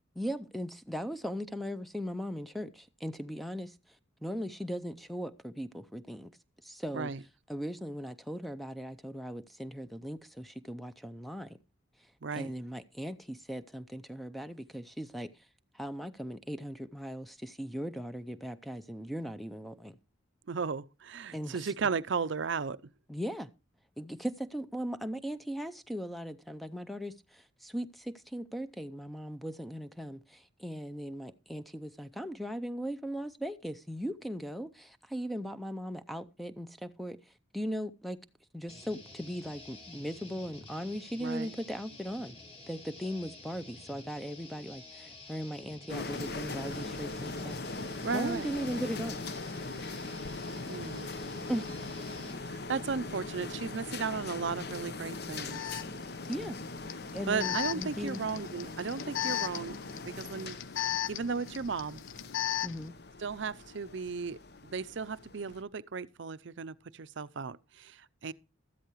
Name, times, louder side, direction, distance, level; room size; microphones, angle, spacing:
voice 1, 0.2-3.8 4.2-6.3 6.6-7.1 7.5-11.6 12.3-15.3 15.7-20.0 21.3-21.7 23.1-23.5 24.0-37.2 37.5-38.2 38.5-42.3 42.7-47.6 48.1-49.2 51.5-51.7 56.3-56.6 57.1-58.2 62.6-63.0, equal, ahead, 0.5 m, -38 dB
voice 2, 12.2-12.5 20.5-22.8 41.2-41.5 48.0-48.5 50.7-51.1 52.4-55.6 57.3-59.8 60.0-62.0 63.2-68.3, right 5 dB, 60° right, 0.5 m, -35 dB
sound 1, 38.7-52.4, left 2 dB, 30° left, 2.4 m, -50 dB
sound 2, 45.9-65.6, left 3 dB, 50° left, 0.9 m, -41 dB
Alarm, 54.7-54.8 55.5-62.9, left 12 dB, 75° left, 0.5 m, -37 dB
13.5 x 13.0 x 3.1 m
head